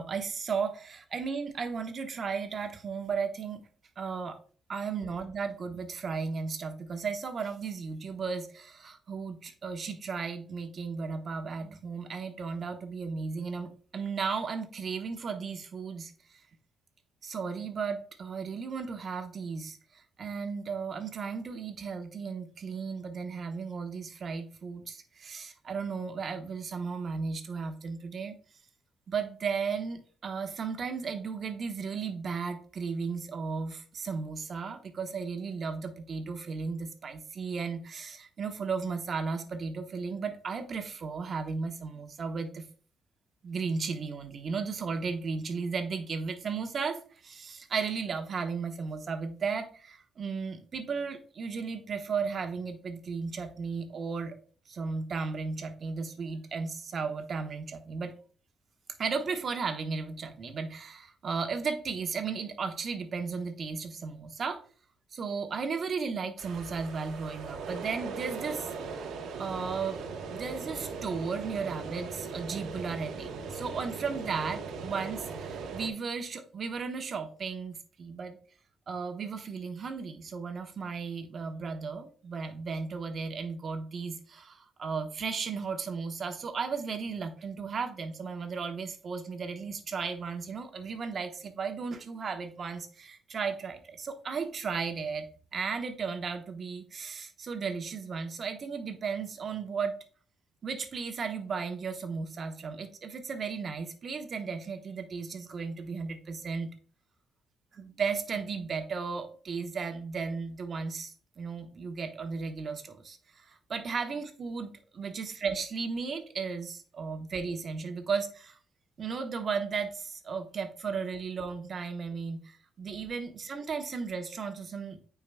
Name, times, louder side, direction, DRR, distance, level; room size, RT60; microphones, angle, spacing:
voice 1, 0.0-3.6 4.0-4.4 4.7-16.4 17.2-28.3 29.1-42.6 43.4-54.4 54.7-58.1 59.0-64.6 65.1-69.0 69.4-70.0 70.3-78.4 78.9-99.9 100.6-106.7 107.7-118.6 119.0-125.0, right 5 dB, 50° right, 6 dB, 1.1 m, -35 dB
sound 1, 66.4-75.9, right 5 dB, 80° right, 1.0 m, -39 dB
9.0 x 4.7 x 2.3 m, 0.43 s
cardioid pair, 90°, 0 cm